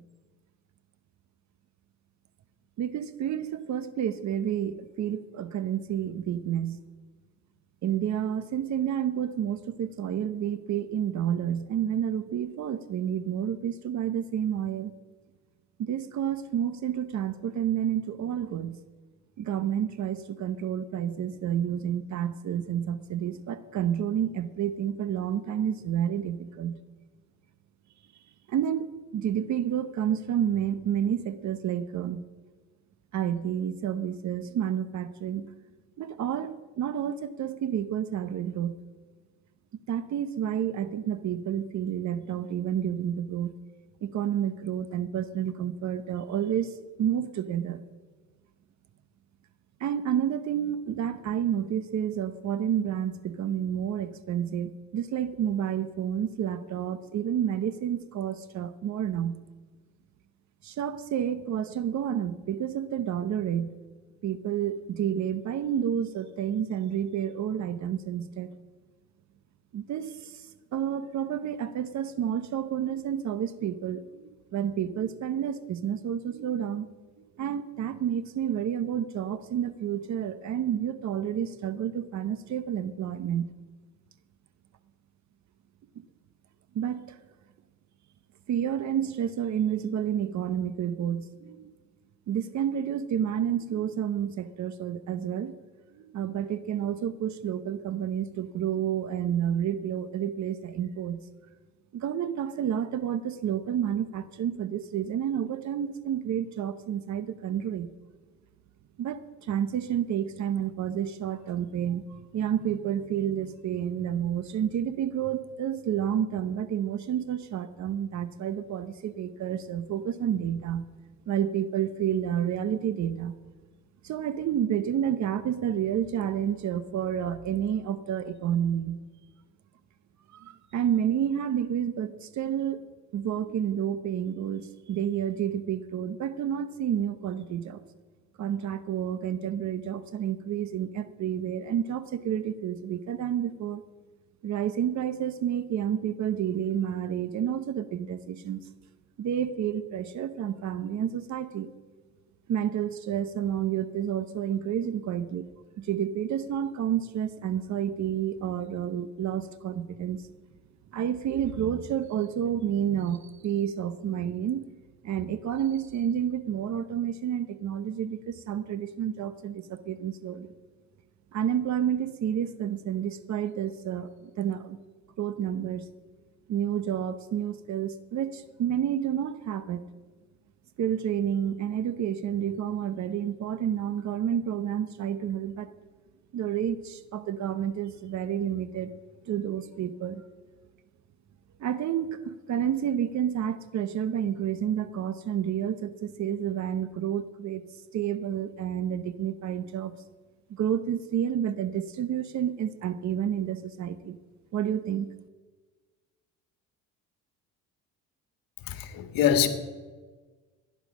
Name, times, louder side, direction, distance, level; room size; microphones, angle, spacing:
voice 1, 2.8-6.8 7.8-14.9 15.8-18.8 19.4-26.8 28.5-32.2 33.1-35.5 36.0-38.8 39.9-43.5 44.0-47.8 49.8-59.4 60.6-63.8 64.2-68.5 69.7-76.9 77.4-83.5 86.7-87.0 88.5-91.7 92.3-95.5 95.9-101.2 101.9-107.9 109.0-120.9 121.3-123.4 124.0-129.0 130.3-132.9 133.1-137.8 138.4-143.8 144.4-148.6 149.2-151.7 152.5-155.4 155.8-160.2 160.9-164.7 165.0-170.5 171.3-174.8 175.2-175.9 176.5-179.8 180.8-185.7 186.3-188.9 189.3-190.2 191.6-197.7 197.9-199.9 200.5-204.2 204.5-205.1, right 9 dB, 50° right, 1.0 m, -30 dB
voice 2, 208.6-209.5, left 9 dB, 70° left, 1.8 m, -24 dB
15.5 x 11.0 x 6.2 m
cardioid pair, 95°, 35 cm